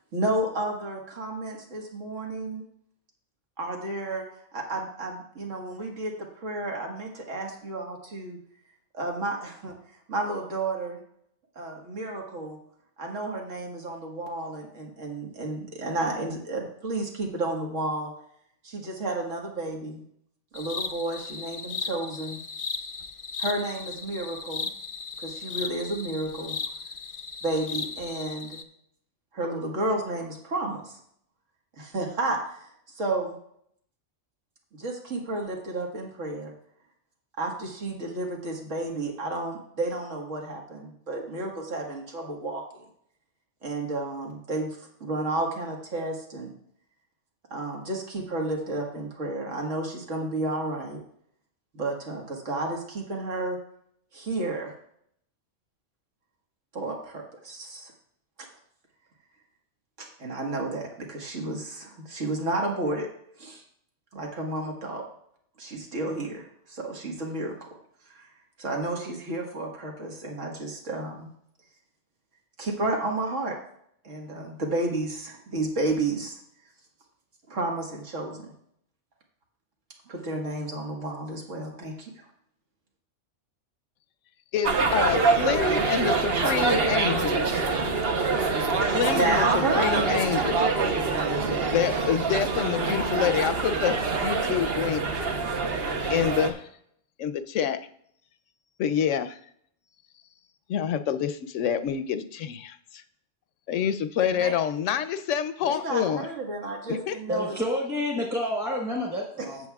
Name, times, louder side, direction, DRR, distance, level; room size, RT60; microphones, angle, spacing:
voice 1, 0.1-2.6 3.6-4.3 4.5-8.4 8.9-9.8 10.1-11.0 11.6-12.6 13.0-18.1 18.6-20.0 20.5-22.4 23.4-24.7 25.2-26.6 27.4-28.6 29.3-30.9 31.8-32.7 33.0-33.4 34.7-36.5 37.4-42.9 43.6-46.5 47.5-51.0 51.7-53.6 54.1-54.7 56.7-57.9 58.4-58.5 60.0-63.1 63.4-63.6 64.1-65.0 65.6-67.6 68.1-68.3 68.6-71.3 72.6-73.6 74.0-76.4 77.5-78.5 80.1-82.3 89.1-90.6 104.4-104.5 105.6-107.6 109.4-109.5, right 2 dB, 80° right, 0 dB, 1.9 m, -31 dB
sound 1, 20.6-28.6, left 4 dB, 55° left, 0.7 m, -36 dB
voice 2, 84.5-87.6 88.8-89.5 89.7-90.6 91.7-95.0 96.1-96.6 97.2-97.8 98.8-99.4 100.7-103.0 103.7-106.3 106.9-107.2, left 8 dB, 85° left, 10 dB, 0.9 m, -27 dB
sound 2, 84.6-96.5, right 4 dB, 55° right, 1.1 m, -25 dB
voice 3, 107.3-109.6, left 1 dB, 5° right, -1 dB, 1.1 m, -29 dB
14.5 x 7.8 x 2.3 m, 0.68 s
omnidirectional pair, 1.3 m